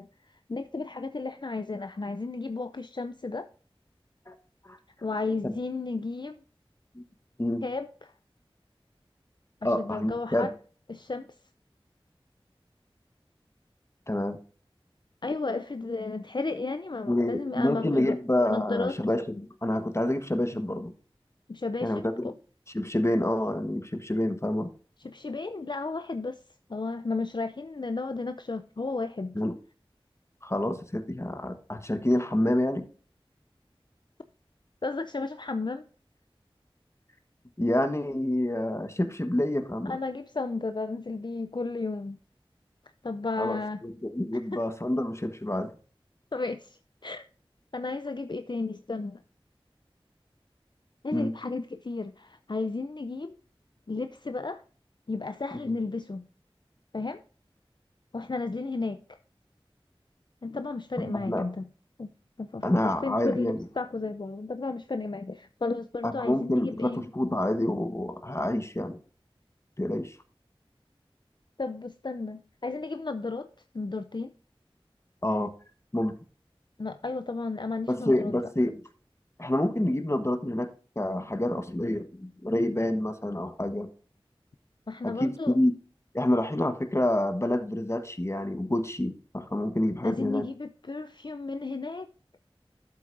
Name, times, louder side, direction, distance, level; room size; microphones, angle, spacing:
voice 1, 0.0-3.5 5.0-6.4 7.6-8.1 9.6-10.5 10.9-11.3 15.2-18.2 18.5-19.0 21.5-22.3 25.0-26.4 26.7-29.4 34.8-35.9 39.8-42.2 43.0-43.8 44.3-44.6 46.3-47.2 47.7-49.2 51.0-53.4 53.9-54.6 55.1-56.3 56.9-57.2 58.1-59.0 60.4-61.6 62.0-62.1 62.4-67.0 71.6-73.5 73.7-74.3 76.8-78.4 84.9-85.6 90.0-92.1, left 3 dB, 50° left, 0.5 m, -33 dB
voice 2, 9.6-10.5 14.1-14.4 17.1-20.9 21.8-22.3 22.7-24.7 29.3-29.5 30.4-32.9 37.6-40.0 43.4-45.7 51.1-51.3 61.0-61.4 62.6-63.6 66.0-69.0 69.8-70.2 75.2-75.5 75.9-76.1 77.9-78.8 79.4-83.9 85.0-85.7 86.1-90.4, left 1 dB, 30° left, 1.3 m, -28 dB
11.5 x 7.6 x 2.6 m
wide cardioid pair, 45°, 10 cm